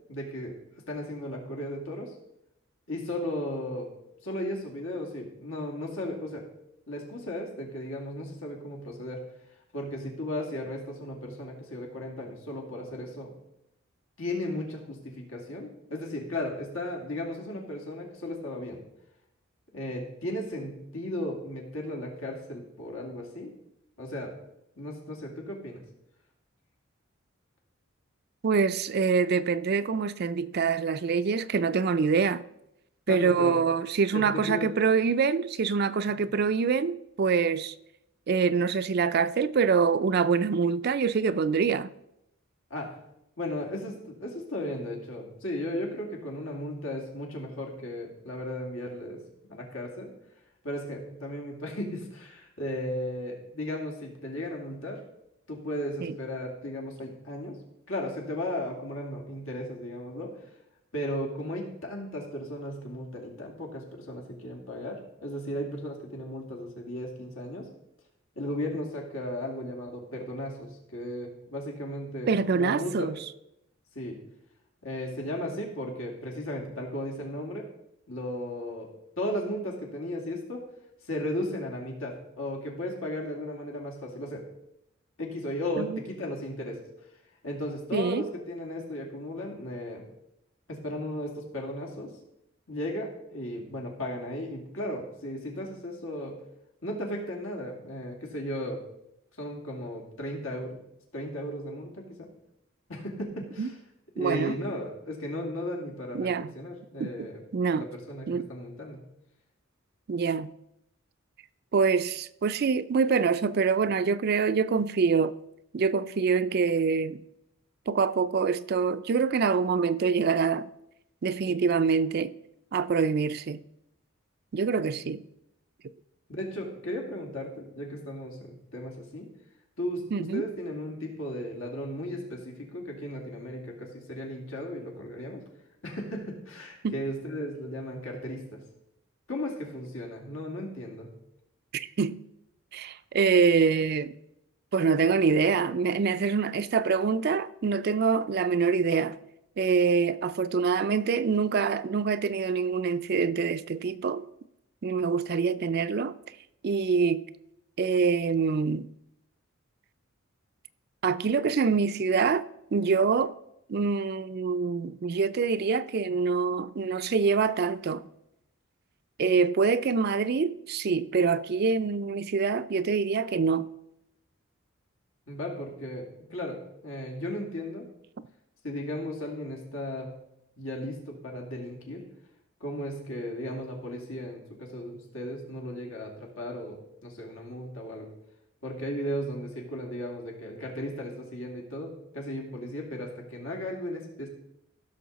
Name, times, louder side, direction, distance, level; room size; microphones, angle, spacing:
voice 1, 0.1-0.6 0.9-2.1 2.9-3.9 4.2-6.5 6.9-9.2 9.7-13.3 14.2-18.8 19.7-23.5 24.0-24.3 24.8-25.8 33.1-33.6 34.1-34.7 36.1-36.2 42.7-43.0 43.4-49.2 49.5-50.1 50.6-55.0 55.5-57.6 57.9-60.3 60.9-67.7 68.4-73.1 73.9-74.2 74.8-77.7 78.1-78.9 79.2-80.6 81.1-84.4 85.2-86.8 87.4-90.0 90.7-92.1 92.7-96.4 96.8-98.8 99.4-100.8 101.1-102.3 102.9-103.7 104.2-107.4 107.7-109.0 126.3-129.3 129.8-135.4 135.8-138.6 139.3-141.1 175.3-177.9 178.6-180.1 180.6-182.0 182.6-188.1 188.6-194.3, left 1 dB, 85° left, 2.6 m, -35 dB
voice 2, 28.4-32.4 33.1-37.7 38.3-41.9 56.0-56.1 72.3-73.2 85.8-86.0 87.9-88.2 103.6-103.7 104.2-104.6 106.1-106.5 107.0-107.3 107.5-107.8 108.3-108.5 110.1-110.5 111.7-115.3 115.7-117.2 117.9-120.7 121.2-122.3 122.7-123.6 124.5-125.2 130.1-130.5 136.8-137.0 141.7-142.2 142.7-144.1 144.7-149.2 149.6-154.3 154.8-156.1 156.6-157.2 157.8-158.9 161.0-162.4 162.7-163.3 163.7-168.0 169.2-173.7, right 5 dB, 50° right, 0.4 m, -25 dB
15.5 x 6.5 x 4.1 m
head